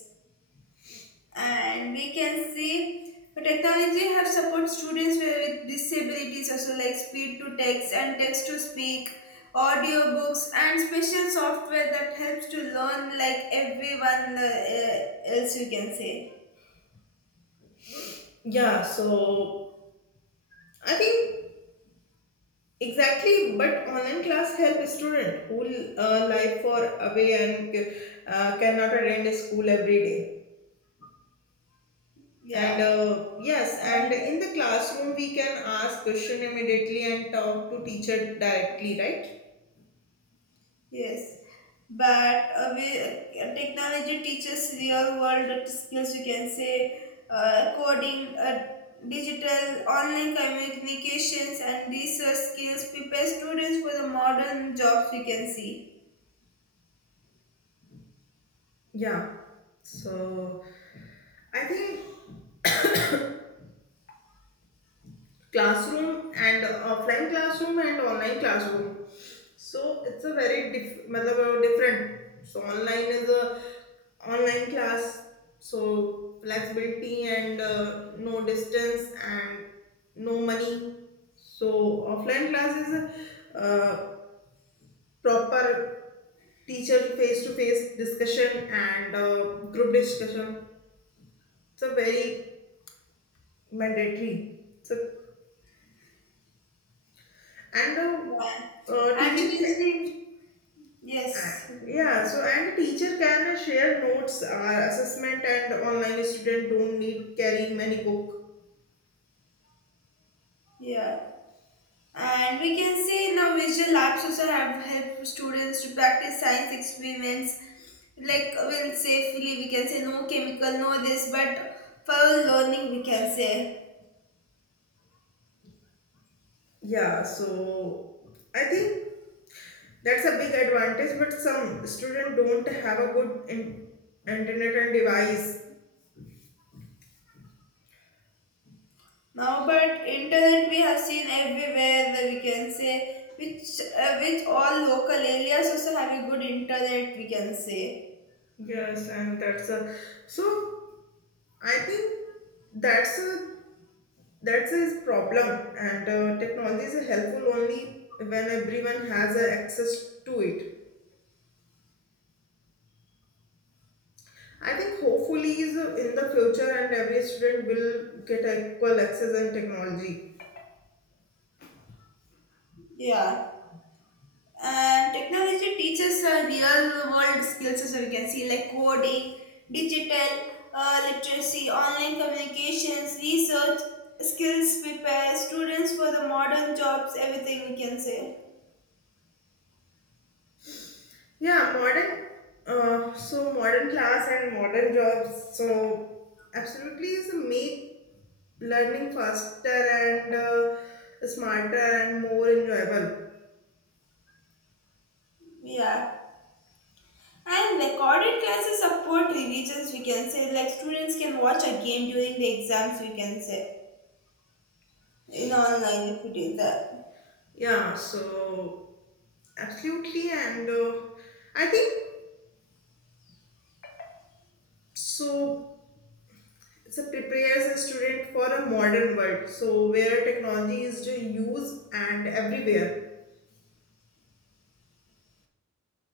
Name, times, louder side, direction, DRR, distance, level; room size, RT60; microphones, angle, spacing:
voice 1, 1.3-2.9 3.4-9.0 9.5-16.2 32.4-32.8 33.8-34.3 40.9-41.2 41.9-46.9 47.3-48.6 49.0-55.8 98.3-98.6 99.1-100.1 101.0-101.4 101.7-102.0 110.8-111.2 112.1-117.7 118.2-121.6 122.1-123.7 139.3-143.0 143.4-147.9 172.8-173.4 174.5-179.3 179.7-180.4 180.7-183.7 184.2-188.3 205.6-206.0 207.5-213.6 215.3-216.8, left 1 dB, 75° left, 2 dB, 1.3 m, -26 dB
voice 2, 8.8-9.3 17.8-19.6 20.8-21.3 22.8-30.3 32.5-39.2 57.9-58.0 58.9-59.3 59.8-61.1 61.5-63.3 65.1-65.2 65.5-72.1 72.4-73.8 74.2-75.2 75.6-79.6 80.2-80.9 81.4-84.1 85.2-85.9 86.7-90.5 91.8-92.4 93.7-94.5 94.9-95.1 97.7-98.3 98.9-99.8 101.3-108.3 126.8-128.0 128.5-129.0 129.5-133.8 134.3-135.5 136.2-136.3 136.7-136.9 148.6-150.7 151.6-152.2 152.7-153.5 154.4-157.9 158.2-160.0 160.3-160.6 164.4-170.5 190.6-191.0 191.4-192.2 192.7-196.1 196.5-197.8 198.6-203.2 215.3-215.5 217.6-218.7 219.6-221.3 221.5-222.0 223.8-224.1 225.0-225.6 226.9-233.0, left 3 dB, 45° left, 2 dB, 0.5 m, -26 dB
7.1 x 3.3 x 6.2 m, 0.98 s
head